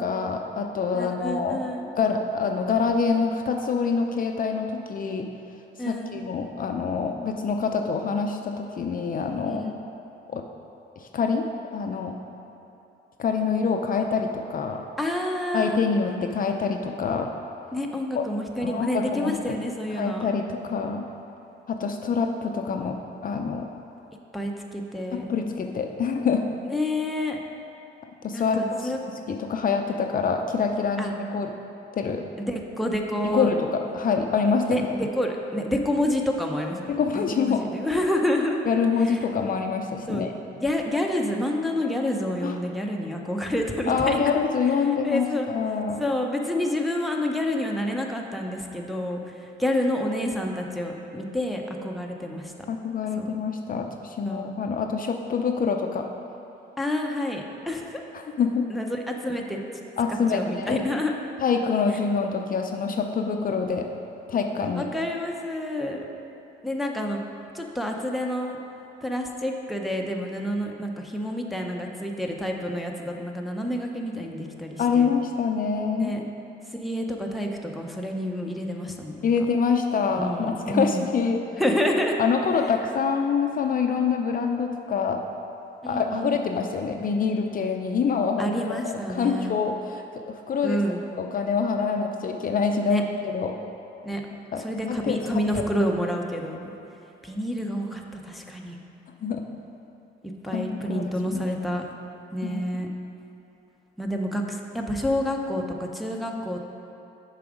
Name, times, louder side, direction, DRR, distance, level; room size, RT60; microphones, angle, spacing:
voice 1, 0.0-1.6 2.0-5.3 5.9-9.7 10.3-10.4 11.0-11.5 11.7-12.2 13.2-14.8 15.5-17.3 18.1-18.2 18.6-19.6 20.0-21.0 21.7-23.7 25.1-26.5 28.2-31.5 32.0-32.2 33.2-34.9 36.9-37.7 38.7-40.3 42.4-42.6 43.9-46.0 52.7-56.1 58.1-58.7 60.0-60.8 61.4-63.9 64.3-64.9 74.8-76.1 79.2-81.4 82.2-85.2 85.9-90.8 91.1-93.5 94.5-94.6 94.9-95.2 95.5-95.7 99.2-99.5 100.5-101.0 101.3-101.4 102.4-102.6, left 5 dB, 45° left, 3 dB, 0.5 m, -26 dB
voice 2, 0.9-1.9 5.8-6.2 9.4-9.8 15.0-15.9 17.7-20.3 24.3-25.2 26.6-27.4 28.3-29.0 31.0-31.1 32.4-33.5 34.7-37.0 37.3-38.6 39.0-39.2 40.1-40.3 40.5-44.2 45.0-45.5 46.0-52.5 53.2-53.3 54.3-54.5 56.8-58.0 58.7-59.6 60.1-61.1 64.8-66.0 66.6-67.2 67.5-68.6 69.0-75.1 76.0-76.2 76.7-79.3 80.1-81.1 81.6-82.1 85.8-86.4 88.4-89.5 90.6-91.0 92.9-93.0 94.0-94.2 94.6-96.7 97.2-98.8 100.4-101.8 102.3-102.9 104.0-106.6, left 1 dB, ahead, 0 dB, 0.7 m, -28 dB
6.9 x 4.9 x 5.0 m, 2.8 s
cardioid pair, 90°, 20 cm